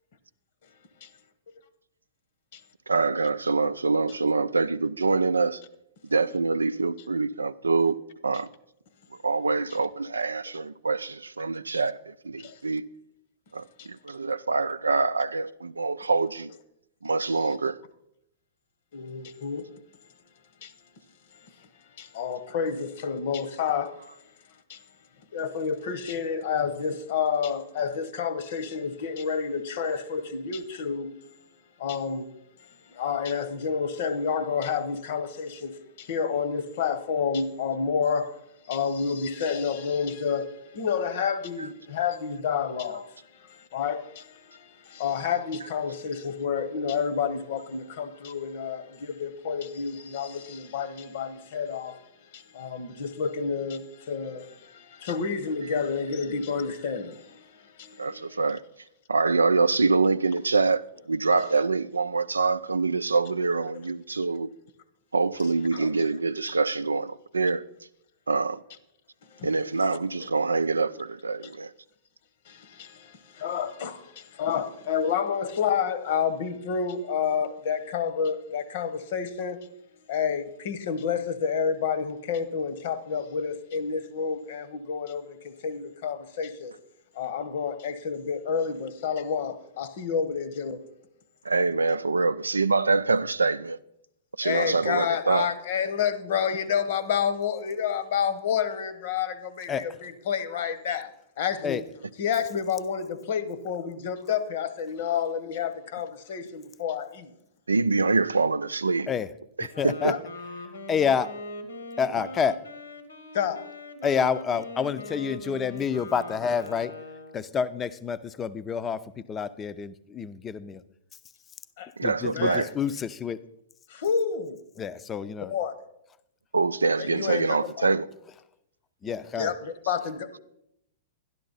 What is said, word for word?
Khan, Khan, shalom, shalom, shalom. Thank you for joining us. Definitely feel free to come through. Um, we're always open to answering questions from the chat if need be. Uh, your brother, that fire guy, I guess we won't hold you much longer. Mm-hmm. All praises to the Most High. Definitely appreciate it as this uh, as this conversation is getting ready to transfer to YouTube. Um, uh, and as the General said, we are going to have these conversations here on this platform uh, more. Uh, we will be setting up rooms to, you know, to have these have these dialogues, right? Uh, have these conversations where, you know, everybody's welcome to come through and uh, give their point of view. We're not looking to bite anybody's head off, um, but just looking to, to to reason together and get a deeper understanding. That's a fact. All right, y'all, y'all see the link in the chat. We dropped that link one more time. Come meet us over there on YouTube. Hopefully we can get a good discussion going over there. Um, and if not, we just gonna hang it up for today, man. Uh, uh, and while I'm on the slide, I'll be through uh, that conver that conversation. Hey, peace and blessings to everybody who came through and chopped it up with us in this room and who going over to continue the conversations. Uh, I'm going to exit a bit early, but Shalom. I'll see you over there, General. Hey, man, for real. See about that pepper steak, man. Hey, God, I, hey, look, bro, you know my mouth, you know, my mouth watering, bro. I'm going to make hey. me a big plate right now. Actually, hey. She asked me if I wanted the plate before we jumped up here. I said, no, let me have the conversation before I eat. He'd be on here falling asleep. Hey. Hey, uh, uh, uh, Cat. Cat. Hey, I, uh, I want to tell you, enjoy that meal you're about to have, right? Because starting next month, it's going to be real hard for people out there to even get a meal. With this, with this food situation. Yeah, so, you know. Food stamps getting taken off the table. Yeah. Yep, about to go.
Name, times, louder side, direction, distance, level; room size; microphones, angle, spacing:
voice 1, 2.9-5.6 6.1-8.0 8.2-8.5 9.2-12.8 13.5-16.5 17.0-17.8 41.6-41.7 58.0-58.6 59.1-64.5 65.1-67.6 68.3-68.6 69.4-71.7 91.4-93.8 94.4-95.5 107.7-109.1 109.6-110.2 122.0-122.7 126.5-128.1, right 4 dB, 80° right, 0.4 m, -25 dB
voice 2, 18.9-19.7 20.6-20.7 22.0-23.9 24.7-24.8 25.3-31.1 31.8-32.3 33.0-38.3 38.7-43.0 43.7-44.2 44.9-52.0 52.3-54.4 55.0-57.1 57.8-58.3 65.7-65.9 69.4-69.5 72.5-72.9 73.4-74.0 74.4-79.6 80.1-86.7 87.2-90.8 94.4-101.1 101.4-101.9 102.2-107.3 110.0-110.2 113.3-113.6 121.8-121.9 122.3-122.7 123.9-124.6 125.4-125.7 127.0-127.9 129.3-130.3, left 6 dB, 55° left, 1.1 m, -29 dB
Wind instrument woodwind instrument, 109.6-117.5, left 2 dB, 80° left, 1.6 m, -41 dB
voice 3, 109.8-110.1 110.9-111.3 112.0-112.6 114.0-116.9 117.3-119.0 119.3-120.8 122.0-123.4 124.8-125.5 129.0-129.5, left 6 dB, 20° left, 0.6 m, -28 dB
12.0 x 11.5 x 4.1 m
figure-of-eight pair, 105°, 0 cm